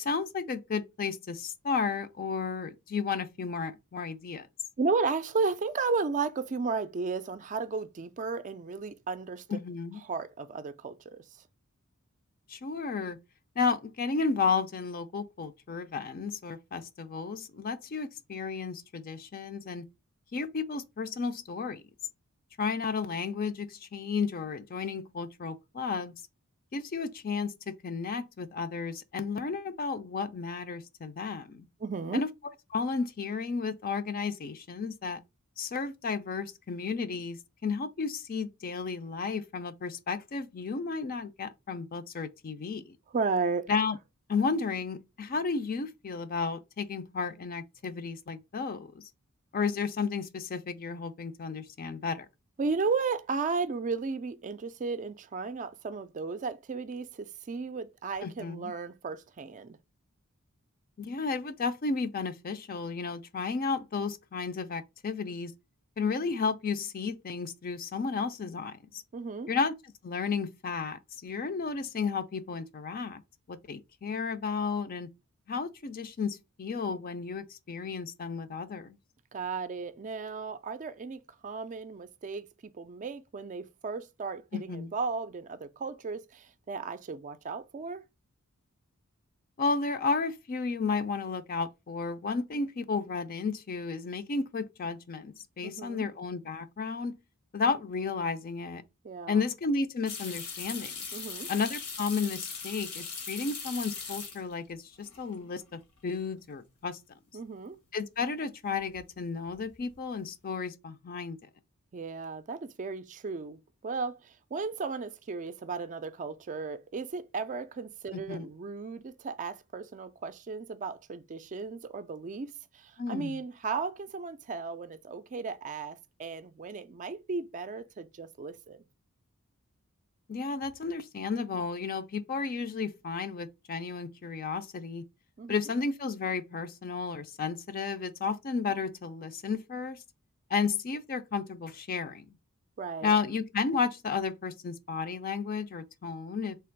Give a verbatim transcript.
sounds like a good place to start, or do you want a few more more ideas? You know what? Actually, I think I would like a few more ideas on how to go deeper and really understand the Mhm. heart of other cultures. Sure. Now, getting involved in local culture events or festivals lets you experience traditions and hear people's personal stories. Trying out a language exchange or joining cultural clubs gives you a chance to connect with others and learn about what matters to them. And Hmm. of course, volunteering with organizations that serve diverse communities can help you see daily life from a perspective you might not get from books or T V. Right. Now, I'm wondering, how do you feel about taking part in activities like those? Or is there something specific you're hoping to understand better? Well, you know what? I'd really be interested in trying out some of those activities to see what I can Mhm. learn firsthand. Yeah, it would definitely be beneficial. You know, trying out those kinds of activities can really help you see things through someone else's eyes. Hmm. You're not just learning facts, you're noticing how people interact, what they care about, and how traditions feel when you experience them with others. Got it. Now, are there any common mistakes people make when they first start getting Mhm. involved in other cultures that I should watch out for? Well, there are a few you might want to look out for. One thing people run into is making quick judgments based on Hmm. their own background without realizing it. And Yeah. this can lead to misunderstandings. Hmm. Another common mistake is treating someone's culture like it's just a list of foods or customs. Hmm. It's better to try to get to know the people and stories behind it. Yeah, that is very true. Well, when someone is curious about another culture, is it ever considered Mhm. rude to ask personal questions about traditions or beliefs? I Hmm. mean, how can someone tell when it's okay to ask and when it might be better to just listen? Yeah, that's understandable. You know, people are usually fine with genuine curiosity, but if Hmm. something feels very personal or sensitive, it's often better to listen first and see if they're comfortable sharing. Right. Now, you can watch the other person's body language or tone. If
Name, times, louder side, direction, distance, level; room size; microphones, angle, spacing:
voice 1, 0.0-4.5 9.5-10.0 12.5-13.2 13.6-19.8 20.3-21.8 22.6-26.1 26.7-31.7 32.1-32.3 32.7-35.2 35.6-43.0 43.7-44.0 44.3-49.1 49.5-52.3 58.2-58.7 61.0-65.5 66.0-69.0 69.5-69.7 70.0-73.2 73.5-75.1 75.5-79.0 84.5-84.9 89.6-97.2 97.5-98.8 99.3-100.9 101.5-107.0 107.9-111.4 118.1-118.5 123.0-123.4 130.3-135.0 135.5-140.0 140.5-142.3 143.0-146.6, left 5 dB, 40° left, 0.5 m, -33 dB
voice 2, 4.8-9.4 10.0-11.2 31.8-32.2 43.1-43.7 52.6-59.8 69.1-69.5 79.3-82.5 82.7-88.0 95.6-96.1 99.0-99.4 101.1-101.5 107.3-107.8 111.9-128.8 135.4-135.6 142.8-143.1, right 4 dB, 35° right, 0.4 m, -34 dB
sound 1, 100.1-104.7 105.0-105.6 106.0-106.1 108.8-109.2 109.5-110.0, left 5 dB, 85° left, 1.3 m, -40 dB
3.4 x 2.8 x 4.5 m
head